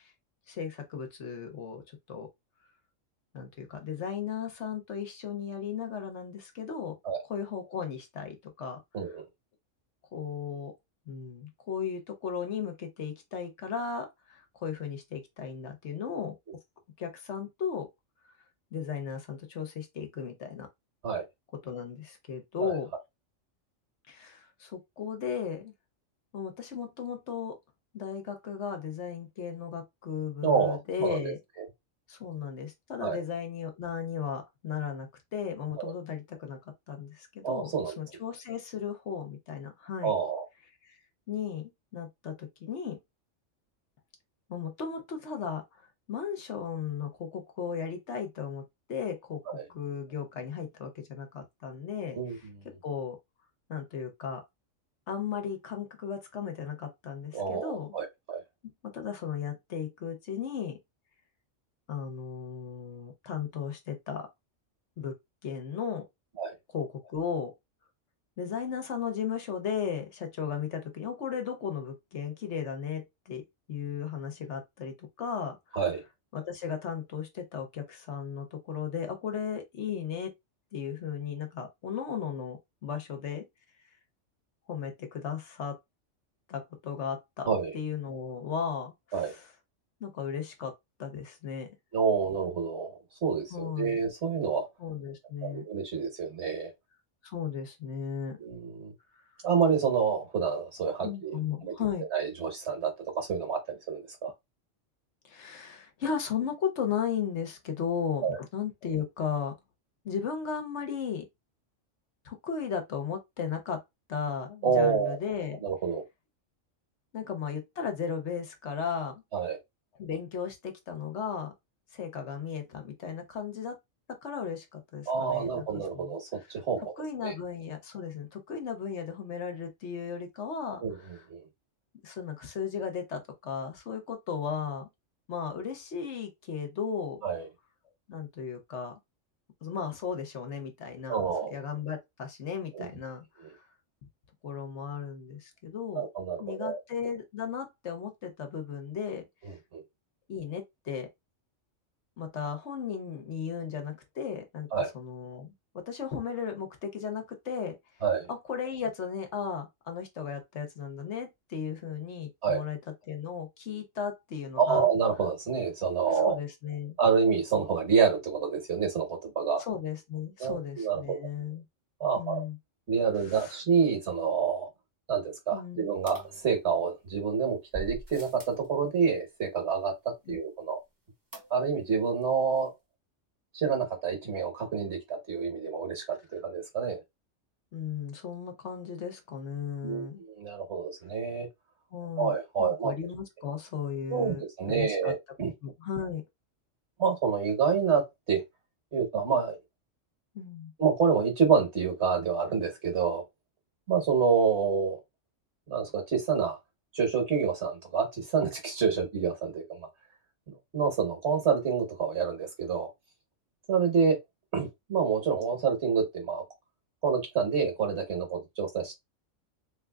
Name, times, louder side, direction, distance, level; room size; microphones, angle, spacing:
voice 1, 0.5-1.8 2.1-2.3 3.3-7.0 7.3-8.8 10.1-10.8 11.1-16.3 17.0-17.9 18.7-20.7 21.6-22.9 24.1-25.7 26.3-27.6 27.9-31.4 32.1-36.6 36.9-40.1 40.9-41.0 41.3-43.0 44.5-45.6 46.1-48.6 48.9-52.2 52.8-53.2 53.7-54.4 55.1-57.9 58.8-60.8 61.9-64.3 65.0-65.2 65.4-66.1 66.7-67.5 68.4-73.4 73.7-75.8 76.3-80.3 80.7-83.5 84.7-85.8 86.5-87.5 87.7-89.5 90.0-90.7 91.0-91.7 93.5-94.0 94.8-95.6 97.2-98.4 101.0-102.0 105.3-108.3 108.5-109.5 110.0-111.3 112.2-113.8 114.1-115.6 117.1-119.2 120.0-121.5 121.9-123.8 124.2-125.7 125.9-126.2 127.0-130.8 131.1-131.2 132.0-134.9 135.3-137.2 138.1-138.9 139.6-143.2 143.5-143.6 144.4-146.1 146.4-149.3 150.3-151.1 152.2-155.5 155.9-157.7 158.3-162.8 163.1-164.8 166.1-167.0 169.6-171.6 172.2-172.6 173.2-173.6 175.5-175.9 180.3-180.4 187.7-190.2 191.9-195.1 195.6-196.2 200.3-200.7, left 7 dB, 65° left, 1.1 m, -35 dB
voice 2, 30.4-31.3 33.0-33.2 35.8-35.9 37.4-38.0 40.0-40.4 49.5-49.6 52.1-52.5 57.3-58.4 66.4-66.5 75.7-76.0 87.5-87.7 89.1-89.3 91.9-94.7 95.4-96.7 98.4-98.9 99.4-101.4 101.6-101.7 102.1-104.3 108.2-108.4 114.6-115.2 115.6-116.0 119.3-119.6 125.1-126.8 127.2-127.3 130.8-131.4 137.2-137.5 141.1-141.6 142.7-142.9 145.9-146.8 149.4-149.8 154.7-154.9 158.0-158.3 162.4-162.6 164.6-166.4 167.0-169.6 170.4-171.2 172.0-172.4 172.9-174.7 175.1-176.2 176.4-180.8 181.5-182.7 183.5-187.0 189.8-191.5 192.2-192.9 194.1-195.5 197.0-198.4 198.9-199.6 200.8-203.2 203.9-205.0 205.7-206.6 206.9-209.9 210.7-212.9 213.7-214.2 214.5-216.4 217.0-218.9, right 6 dB, 60° right, 1.6 m, -28 dB
sound 1, 176.1-177.0 177.7-178.7 181.3-181.9 182.2-182.3 182.6-182.7, right 1 dB, 20° right, 0.9 m, -44 dB
3.6 x 3.1 x 2.3 m
omnidirectional pair, 1.3 m